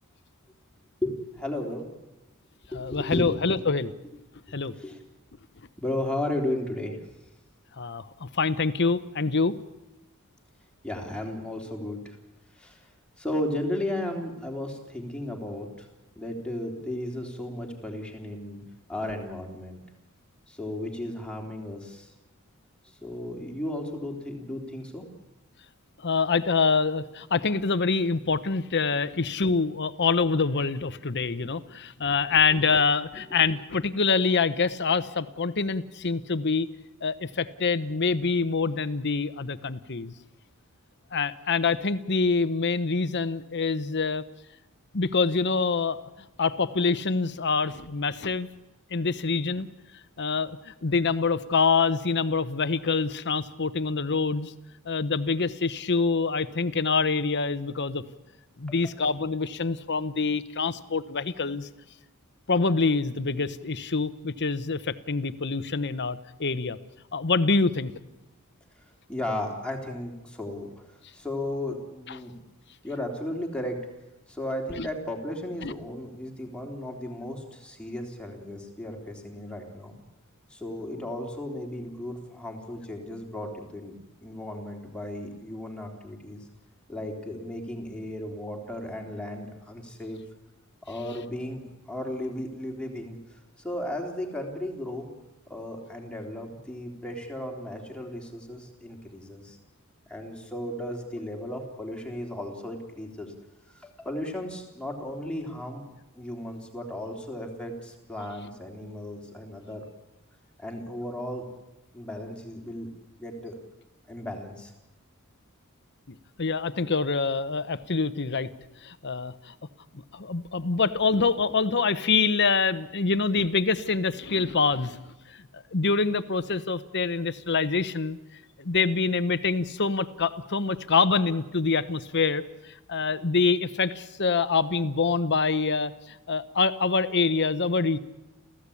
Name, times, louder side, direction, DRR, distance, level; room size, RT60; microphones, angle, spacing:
voice 1, 1.0-1.8 2.7-3.4 4.5-5.0 5.8-7.0 10.8-12.2 12.5-12.8 13.2-15.9 16.1-18.6 18.9-19.8 20.5-22.1 22.8-25.1 58.7-58.9 69.1-72.4 72.8-73.8 74.3-79.9 80.5-86.5 86.9-90.2 90.8-91.6 91.9-93.4 93.6-95.1 95.5-99.6 100.1-103.3 103.7-105.8 106.1-109.8 110.6-111.5 111.9-112.9 113.2-113.6 114.1-114.7, left 1 dB, 5° left, 0 dB, 3.3 m, -35 dB
voice 2, 2.7-3.9 4.5-4.7 7.8-9.5 26.0-36.7 37.0-40.1 41.1-44.2 44.9-46.0 46.4-48.5 48.9-49.7 50.2-54.5 54.9-58.0 58.6-61.7 62.5-66.8 67.1-67.9 72.1-72.2 74.8-74.9 75.6-75.7 116.4-118.5 118.8-119.5 120.1-125.0 125.3-128.2 128.6-138.0, left 4 dB, 50° left, 13 dB, 1.0 m, -25 dB
29.5 x 15.0 x 8.5 m, 1.0 s
head